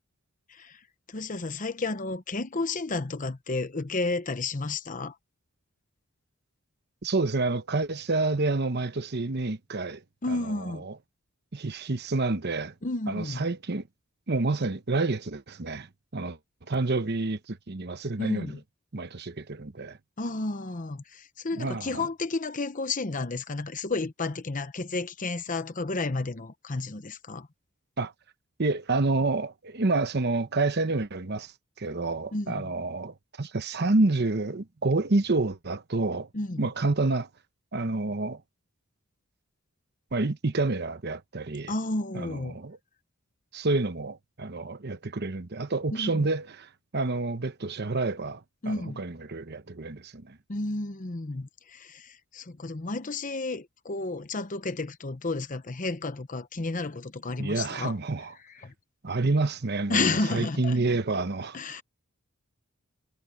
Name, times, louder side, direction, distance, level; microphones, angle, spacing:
voice 1, 0.5-5.2 10.2-10.9 12.8-13.4 18.2-18.6 20.2-27.5 32.3-32.7 36.3-36.7 41.7-42.6 45.9-46.3 48.6-49.0 50.5-58.0 58.5-58.7 59.9-60.8 61.5-61.8, left 3 dB, 40° left, 0.9 m, -32 dB
voice 2, 7.0-10.0 10.3-10.4 10.9-11.0 11.5-12.7 13.1-13.8 14.3-15.9 16.1-16.4 16.7-18.5 18.9-20.0 21.6-22.1 28.0-28.1 28.6-31.5 31.8-36.3 36.6-37.3 37.7-38.4 40.1-41.7 42.1-42.8 43.5-50.4 57.4-58.3 59.0-61.8, right 3 dB, 50° right, 1.0 m, -28 dB
head